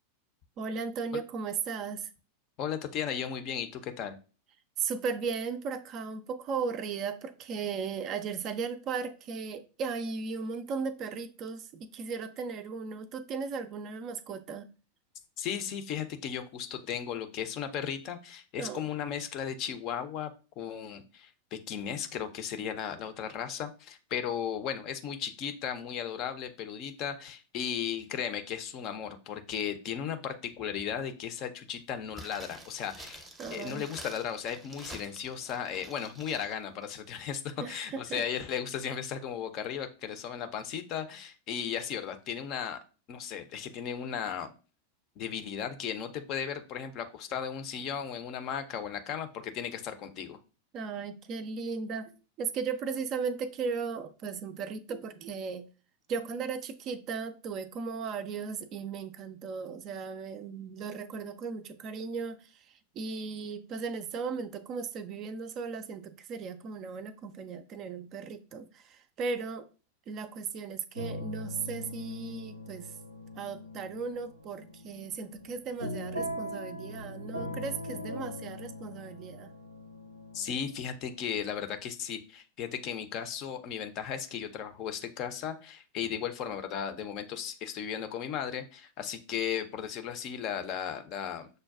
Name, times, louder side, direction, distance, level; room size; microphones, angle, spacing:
voice 1, 0.6-2.1 4.8-14.7 18.6-18.8 33.4-33.8 37.6-38.2 50.7-52.1 52.4-55.7 56.1-62.7 62.9-69.7 70.1-72.9 73.4-79.5, right 5 dB, 35° right, 0.4 m, -36 dB
voice 2, 2.6-4.2 15.4-42.8 43.1-44.5 45.2-50.4 80.3-91.5, left 8 dB, 40° left, 0.5 m, -36 dB
sound 1, 32.1-36.6 36.8-36.9, right 1 dB, 10° right, 0.7 m, -48 dB
sound 2, 70.9-81.5, equal, 85° right, 0.6 m, -41 dB
6.3 x 2.2 x 2.3 m
figure-of-eight pair, 90°, 0 cm